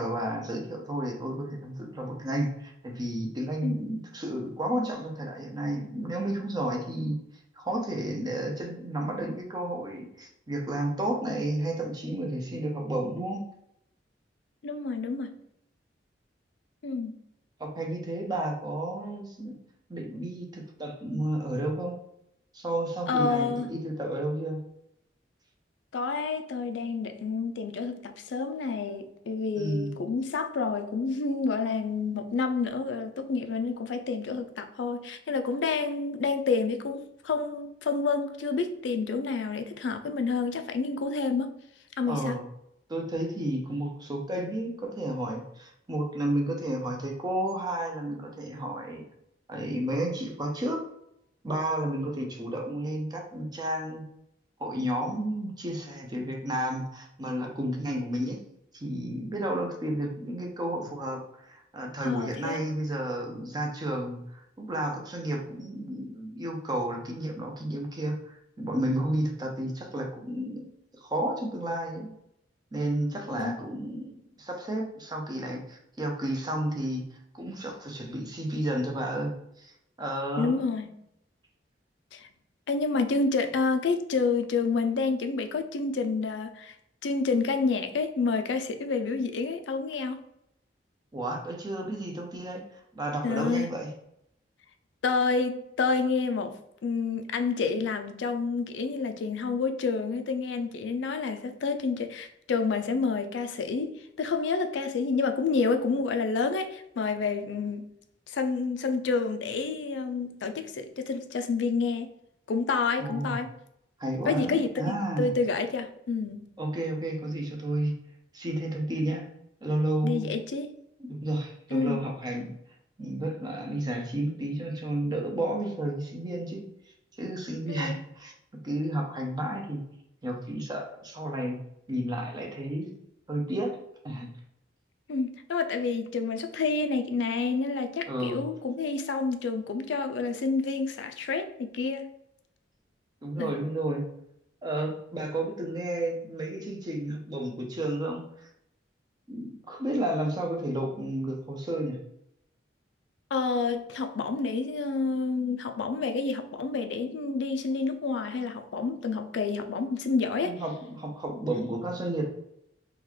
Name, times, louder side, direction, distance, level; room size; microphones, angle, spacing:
voice 1, 0.0-7.2 7.6-13.4 17.6-19.6 19.9-22.0 22.5-24.6 29.5-29.9 42.1-42.4 42.9-49.0 49.5-50.8 51.4-54.0 54.6-58.4 58.7-70.7 71.0-72.1 72.7-77.0 77.3-80.7 91.1-92.6 92.9-93.9 113.0-113.4 114.0-115.3 116.6-117.9 118.3-119.3 119.6-120.3 121.0-122.5 123.0-126.6 127.2-128.3 128.6-129.8 130.2-131.6 131.9-132.9 133.3-133.8 134.0-134.3 138.1-138.4 143.2-144.0 144.6-148.2 149.3-152.0 160.4-162.3, right 1 dB, 25° right, 0.6 m, -32 dB
voice 2, 14.6-15.3 16.8-17.2 23.1-23.7 25.9-41.5 42.0-42.4 62.0-62.6 73.4-73.6 80.4-80.9 82.1-82.3 82.7-86.7 87.0-90.2 93.2-93.7 95.0-96.6 96.8-107.8 108.3-112.1 112.5-113.5 114.3-116.5 120.0-120.7 121.7-122.0 127.7-128.0 135.1-142.1 143.4-143.6 153.3-160.6, left 4 dB, 80° left, 0.4 m, -29 dB
3.7 x 2.3 x 3.0 m
head